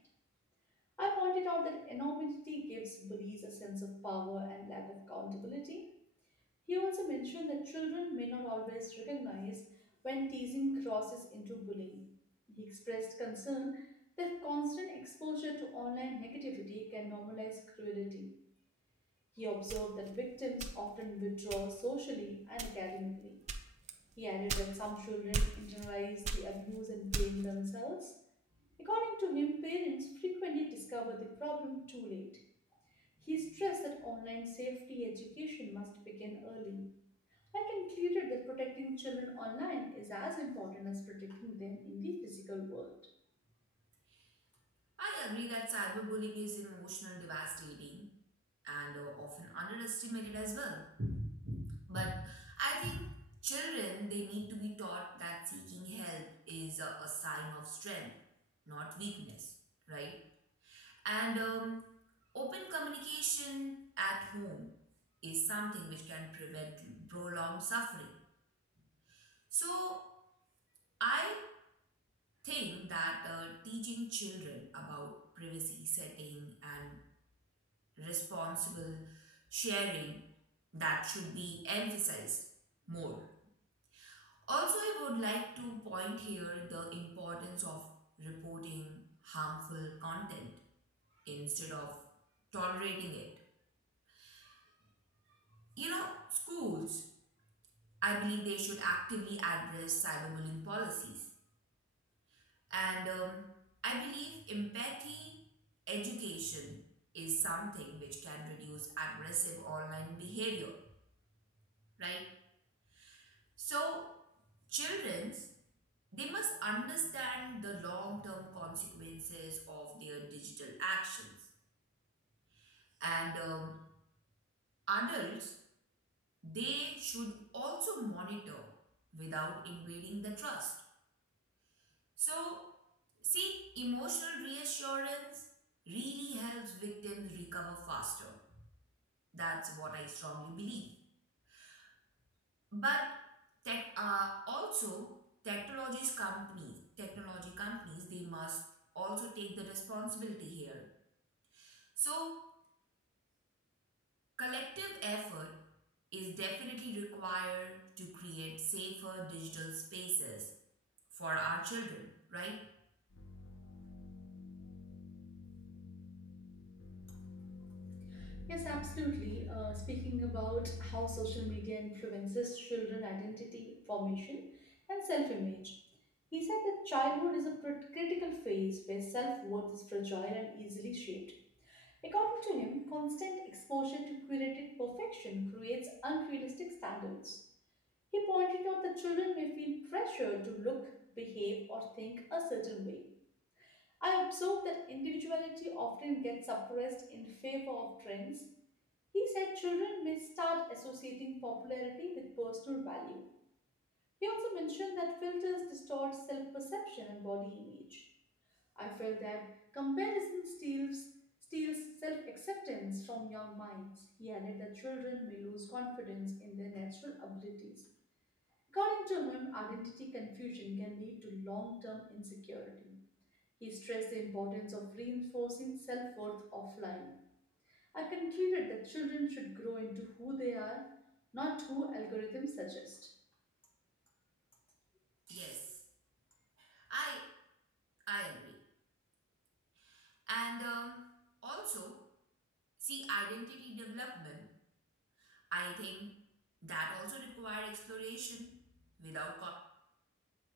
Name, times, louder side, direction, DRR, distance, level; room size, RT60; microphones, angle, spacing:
voice 1, 1.0-5.8 6.7-9.6 10.0-12.1 12.5-13.8 14.2-18.3 19.4-23.3 24.2-28.1 28.8-32.3 33.3-36.8 37.5-43.0 168.1-174.4 174.9-175.7 176.3-181.2 181.7-187.4 188.1-190.9 191.2-193.0 193.7-193.8 194.0-198.4 199.1-203.2 204.2-208.0 208.8-209.5 209.7-211.0 211.5-213.9 214.2-217.8 218.7-222.9 223.6-227.1 227.9-230.8 231.3-233.0, equal, 10° left, -5 dB, 1.7 m, -40 dB
sound 1, 19.7-21.1 21.5-22.0 22.5-23.0 23.5-25.0 25.3-25.9 26.2-27.5, right 2 dB, 35° right, 0.4 m, -37 dB
voice 2, 45.0-48.1 48.6-58.1 58.7-59.5 59.9-60.2 60.6-61.9 62.3-64.7 65.2-68.1 69.1-70.1 71.0-71.5 72.4-77.0 78.0-80.2 80.7-82.4 82.9-83.3 83.9-87.9 88.2-90.5 91.2-92.0 92.5-93.4 94.1-94.6 95.8-97.0 98.0-101.2 102.7-103.5 103.8-105.4 105.9-106.8 107.1-110.8 112.0-112.3 112.9-114.2 114.7-115.5 116.1-121.3 122.6-123.8 124.9-125.6 126.4-128.7 129.1-130.7 132.2-132.7 133.2-135.4 135.9-138.4 139.3-140.9 141.5-141.9 142.7-143.2 143.6-145.2 145.4-148.6 148.9-150.9 151.5-152.4 154.4-155.6 156.1-160.5 161.2-162.6 235.3-235.7 236.6-237.3 238.1-238.6 239.8-241.1 241.4-242.0 242.8-244.5 245.3-246.1 246.6-248.6 249.0-249.5, right 3 dB, 65° right, -1 dB, 1.1 m, -40 dB
sound 2, 163.1-171.5, left 3 dB, 85° left, 0.7 m, -46 dB
7.4 x 2.8 x 4.7 m, 0.76 s
head